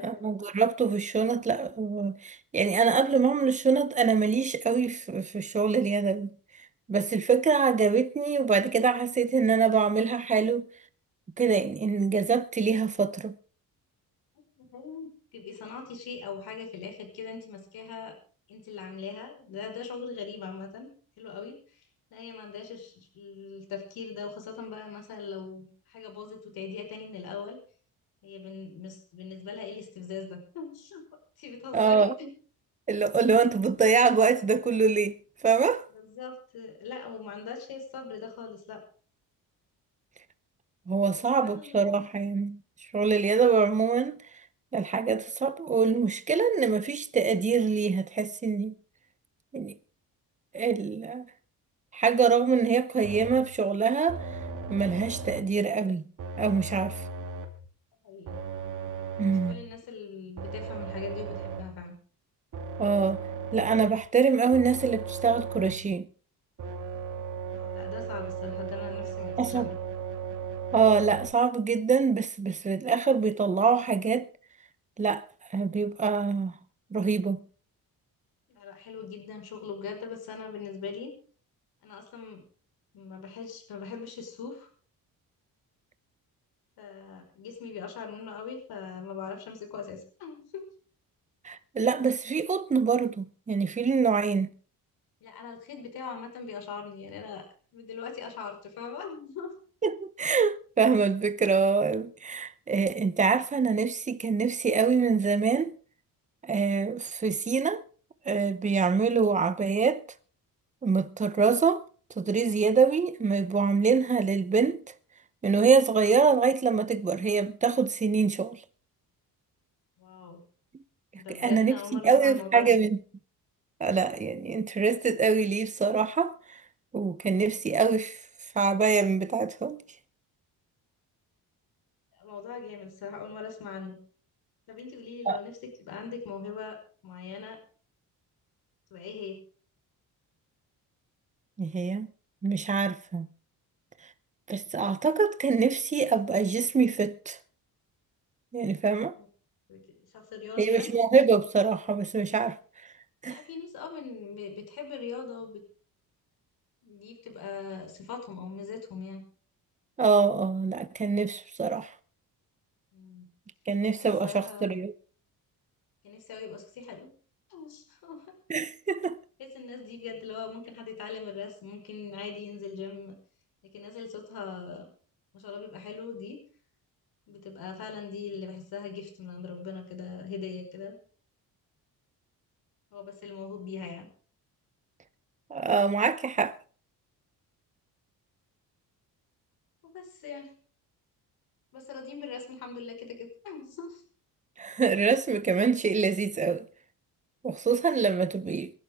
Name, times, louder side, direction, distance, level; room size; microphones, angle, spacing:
voice 1, 0.0-6.3 6.9-10.7 11.4-13.3 31.7-32.1 32.9-35.1 35.4-35.8 40.9-42.6 42.9-44.2 44.7-48.7 49.5-49.7 50.5-51.3 51.9-54.4 54.7-56.0 56.4-57.0 59.2-59.6 62.8-63.2 63.5-66.1 69.4-69.7 70.7-74.3 75.0-75.3 75.5-76.6 76.9-77.4 91.4-94.5 99.8-105.7 106.4-107.8 108.3-110.0 110.8-111.8 112.2-114.8 115.4-118.6 121.3-123.0 123.8-126.3 126.9-128.2 128.6-129.8 135.3-135.4 141.6-142.1 142.4-143.3 144.5-147.4 148.5-149.1 150.6-152.6 153.2-153.4 160.0-161.9 163.7-164.9 168.5-169.2 185.5-186.6 194.6-196.7 197.4-198.7, right 5 dB, 20° right, 0.8 m, -25 dB
voice 2, 14.6-18.2 18.5-20.9 21.2-21.8 22.1-27.6 28.2-31.0 31.4-32.1 35.9-38.8 41.1-41.8 58.0-58.4 59.2-61.9 67.5-69.8 78.5-81.1 81.8-82.4 82.9-84.7 86.8-90.6 95.2-97.4 97.7-99.5 120.0-120.4 121.2-122.8 132.1-134.0 134.7-136.8 137.0-137.6 138.9-139.4 149.1-149.3 149.7-149.8 150.1-150.9 153.3-155.6 156.8-159.2 162.9-163.3 163.9-164.8 166.0-167.1 167.5-168.3 169.4-173.1 173.6-174.9 175.3-176.4 177.3-181.0 182.9-184.1 189.9-190.5 191.7-194.0, left 6 dB, 75° left, 5.2 m, -40 dB
sound 1, 53.0-53.6 54.1-55.6 56.2-57.7 58.3-59.7 60.4-61.8 62.5-64.1 64.5-65.9 66.6-71.3, right 6 dB, 55° right, 2.4 m, -36 dB
27.0 x 11.5 x 3.7 m
cardioid pair, 160°, 38 cm